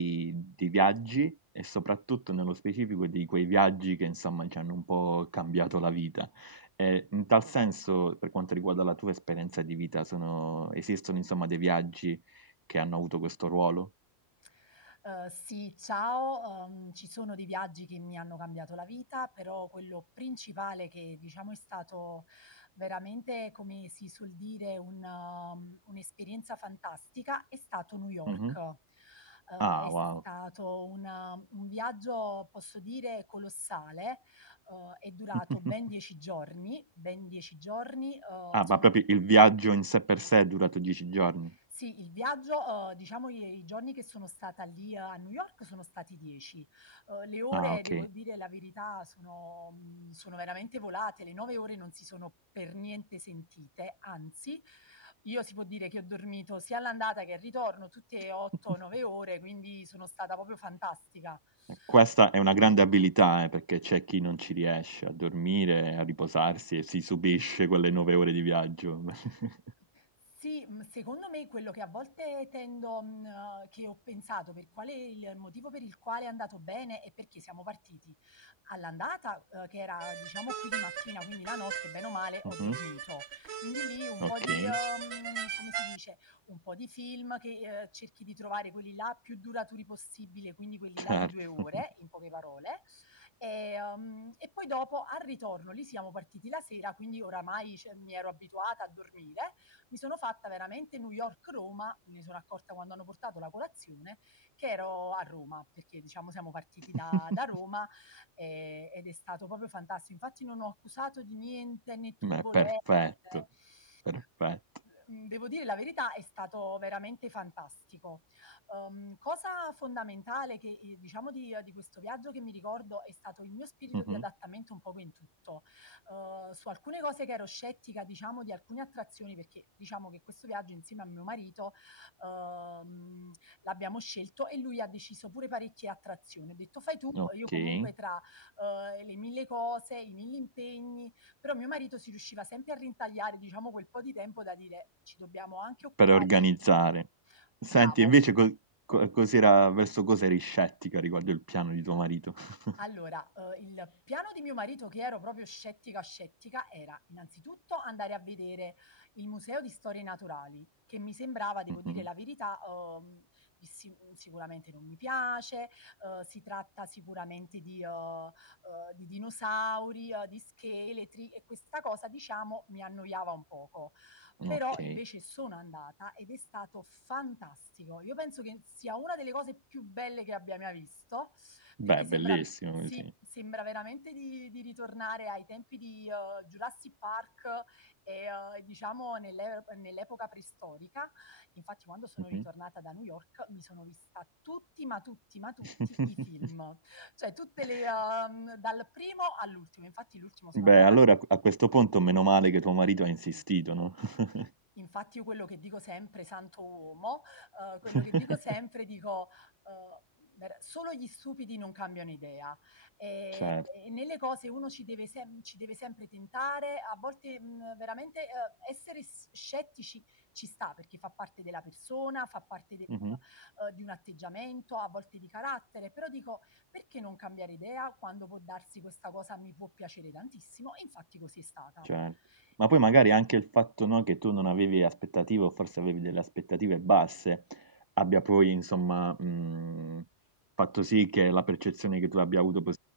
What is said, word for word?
di viaggi e soprattutto nello specifico di quei viaggi che insomma ci hanno un po' cambiato la vita. E in tal senso, per quanto riguarda la tua esperienza di vita, sono esistono insomma dei viaggi che hanno avuto questo ruolo? Uhm, sì, ciao, uhm, ci sono dei viaggi che mi hanno cambiato la vita, però quello principale che diciamo è stato veramente, come si suol dire, un um, un'esperienza fantastica, è stato New Mh-mh. York. Uhm, Ah, è wow. stato un un viaggio, posso dire, colossale, uhm, è durato ben dieci giorni, ben dieci giorni, uhm, Ah, ma son proprio il viaggio in sé per sé è durato dieci giorni? sì, il viaggio, uhm, diciamo i i giorni che sono stata lì a New York sono stati dieci. Uhm, le Ah, ore, devo okay. dire la verità, sono mhmm, sono veramente volate, le nove ore non si sono per niente sentite, anzi, io si può dire che ho dormito sia all'andata che al ritorno tutte otto, nove ore, quindi sono stata proprio fantastica. Questa è una grande abilità, eh, perché c'è chi non ci riesce a dormire, a riposarsi e si subisce quelle nove ore di viaggio. Sì, mhmm, secondo me quello che a volte tendo mhmm, uhm, che ho pensato per quale il motivo per il quale è andato bene è perché siamo partiti all'andata, uhm, che era diciamo qui di mattina, quindi la notte bene o male ho Mh-mh. dormito. Quindi lì un po' di Okay. uhm, come si dice, un po' di film che, ehm, cerchi di trovare quelli là più duraturi possibile, quindi quelli là di due Certo. ore, in poche parole. E, uhm, e poi dopo al ritorno, lì siamo partiti la sera, quindi oramai cioè mi ero abituata a dormire, mi sono fatta veramente New York-Roma, me ne sono accorta quando hanno portato la colazione, che ero a Roma, perché diciamo siamo partiti da da Roma, ehm, ed è stato proprio fantastico. Infatti non ho accusato di niente, né Ma è turbolenze. perfetto, perfetto. Mhmm, devo dire la verità, è stato veramente fantastico. Uhm, cosa fondamentale che, ehm, diciamo di di questo viaggio che mi ricordo è stato il mio spirito di Mh-mh. adattamento un poco in tutto. Uhm, su alcune cose che ero scettica, diciamo, di alcune attrazioni, perché diciamo che questo viaggio insieme a mio marito, uhm, l'abbiamo scelto e lui ha deciso pure parecchie attrazioni. Ho detto: "Fai tu", io Okay. comunque tra, uhm, le mille cose, i mille impegni, però mio marito si riusciva sempre a ritagliare, diciamo, quel po' di tempo da dire: "Ci dobbiamo anche Per occupare di". organizzare. Senti, Bravo. invece co co cos'era verso cosa eri scettica riguardo il piano di tuo marito? Allora, uhm, il piano di mio marito, che ero proprio scettica, scettica, era innanzitutto andare a vedere il Museo di Storie Naturali, che mi sembrava, devo dire Mh-mh. la verità, uhm, dissi mhmm, sicuramente non mi piace, uhm, si tratta sicuramente di uhm, uhm, di dinosauri, uhm, di scheletri e questa cosa, diciamo, mi annoiava un poco. Però Okay. invece sono andata ed è stato fantastico. Io penso che sia una delle cose più belle che abbia mai visto, Beh, perché sembra bellissimo sì, così. sembra veramente di di ritornare ai tempi di, uhm, Jurassic Park e, uhm, diciamo nell'e nell'epoca preistorica. Infatti quando sono Mh-mh. ritornata da New York mi sono vista tutti, ma tutti, ma tutti i film. Cioè tutte le uhm, dal primo all'ultimo. Infatti l'ultimo sono Beh, andata allora a questo punto meno male che tuo marito ha insistito, no? infatti io quello che dico sempre, santo uomo, uhm, quello che dico sempre dico, uhm, ver solo gli stupidi non cambiano idea. Ehm, Certo. e nelle cose uno ci deve sem ci deve sempre tentare, a volte, mhmm, veramente, uhm, essere s scettici ci sta, perché fa parte della persona, fa parte de Mh-mh. uhm, di un atteggiamento, a volte di carattere, però dico: "Perché non cambiare idea quando può darsi questa cosa mi può piacere tantissimo?" E infatti così è stata. Certo. Ma poi magari anche il fatto, no, che tu non avevi aspettative o forse avevi delle aspettative basse, abbia poi insomma, mhmm, fatto sì che la percezione che tu abbia avuto pos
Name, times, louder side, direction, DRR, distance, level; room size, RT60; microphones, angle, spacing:
voice 1, 0.0-12.2 12.7-13.9 28.3-28.5 29.6-30.2 38.5-41.5 47.5-48.0 61.9-69.6 82.6-82.8 84.2-84.7 91.0-91.3 112.2-113.4 114.1-114.6 123.9-124.2 137.2-137.9 146.0-147.0 147.6-148.5 148.9-152.8 174.4-174.6 181.8-182.9 192.3-192.4 195.6-195.7 196.0-196.1 200.5-204.5 207.9-208.1 213.4-213.6 222.9-223.2 231.8-232.1 232.6-237.6 238.0-240.0 240.6-242.8, right 4 dB, 30° right, 0.4 m, -26 dB
voice 2, 14.4-29.9 30.2-38.8 41.8-61.9 69.9-70.0 70.4-105.6 105.9-112.8 113.3-114.0 114.9-125.1 125.4-146.4 147.3-148.1 152.8-181.7 182.1-182.5 182.9-183.1 183.3-195.7 196.1-201.0 204.8-210.0 210.3-219.1 219.3-220.0 220.3-222.9 223.2-231.9 232.3-232.5, left 2 dB, 25° left, 1.3 m, -40 dB
sound 1, 80.0-86.0, right 9 dB, 65° right, 1.1 m, -38 dB
open air
omnidirectional pair, 1.2 m